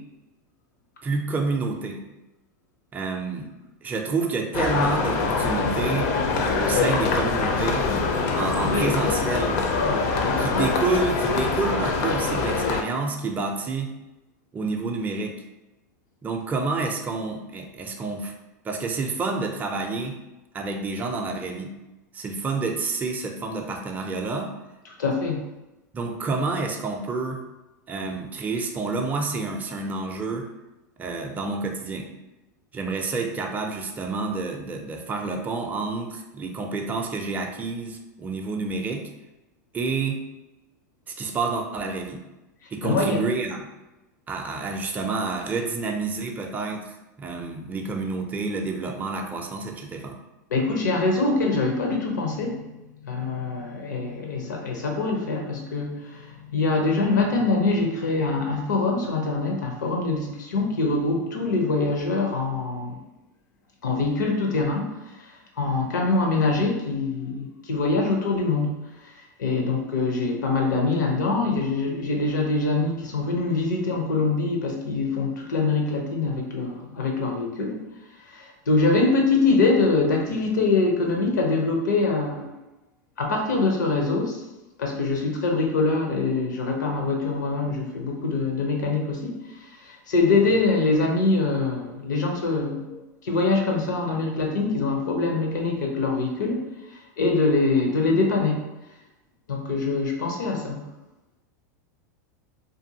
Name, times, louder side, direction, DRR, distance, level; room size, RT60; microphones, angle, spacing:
voice 1, 1.0-2.0 2.9-3.5 3.8-6.1 6.6-7.9 8.3-9.6 10.4-13.9 14.5-15.3 16.2-18.3 18.6-20.2 20.5-21.8 22.1-24.5 25.9-27.4 27.9-30.5 31.0-32.1 32.7-39.1 39.7-40.2 41.1-42.2 42.7-43.6 44.3-50.2, right 3 dB, 15° right, 2 dB, 0.4 m, -29 dB
sound 1, 4.5-12.8, left 4 dB, 55° left, 0.4 m, -24 dB
voice 2, 8.6-9.0 9.9-10.6 25.0-25.4 42.8-43.2 50.5-52.6 53.0-63.0 63.8-65.3 65.6-68.7 69.0-69.1 69.4-77.8 78.3-82.5 83.2-84.4 84.8-93.0 93.2-96.6 97.2-98.6 99.5-100.8, left 3 dB, 90° left, 1 dB, 0.7 m, -24 dB
2.6 x 2.5 x 2.7 m, 1.0 s
hypercardioid pair, 115°, 10 cm